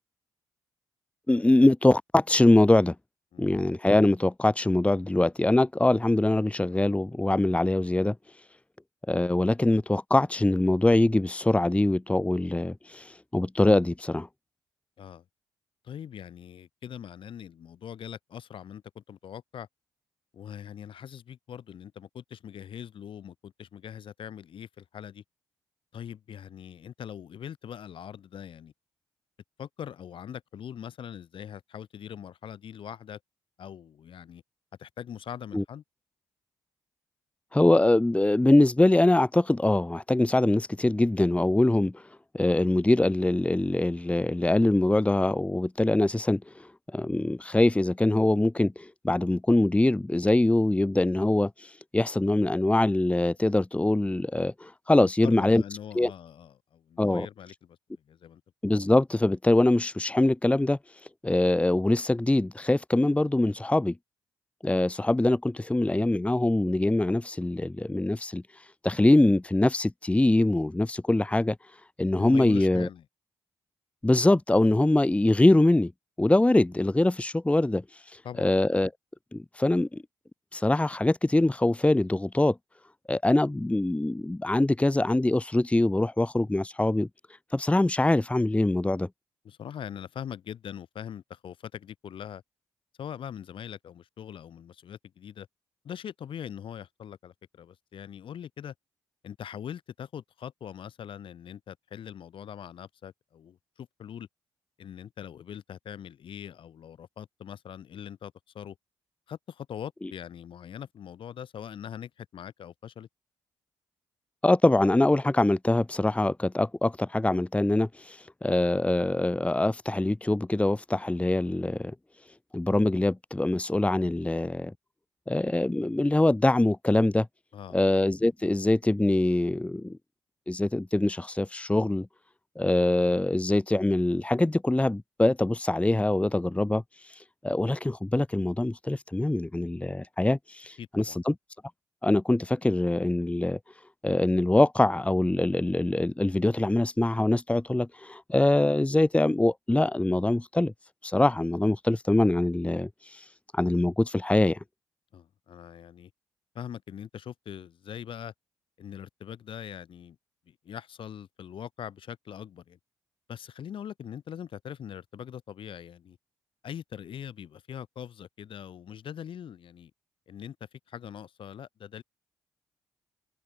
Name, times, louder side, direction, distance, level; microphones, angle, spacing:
voice 1, 1.3-2.9 3.4-8.2 9.1-14.3 35.5-35.6 37.5-42.0 42.3-55.6 55.9-56.1 57.0-57.3 58.6-60.8 61.2-64.0 64.6-71.6 72.0-72.9 74.0-75.9 76.2-78.9 79.3-80.0 80.5-82.6 83.1-87.1 87.5-89.1 114.4-121.9 122.5-124.7 125.3-127.3 127.7-130.0 130.5-132.1 132.6-141.3 142.0-143.6 144.0-150.7 151.0-153.3 153.5-154.6, left 2 dB, 15° left, 1.0 m, -23 dB
voice 2, 15.8-19.7 20.3-25.2 25.9-28.7 29.6-33.2 33.6-34.4 34.8-35.8 55.0-57.8 58.1-58.4 72.1-73.0 78.2-78.6 89.4-92.4 93.0-95.5 95.8-98.7 99.2-104.3 104.8-108.8 109.3-113.1 127.5-127.8 140.8-141.2 155.1-156.1 156.5-158.3 158.8-160.2 160.5-162.8 163.3-166.2 166.6-169.9 170.3-172.0, left 9 dB, 65° left, 4.6 m, -42 dB
hypercardioid pair, 45°, 9 cm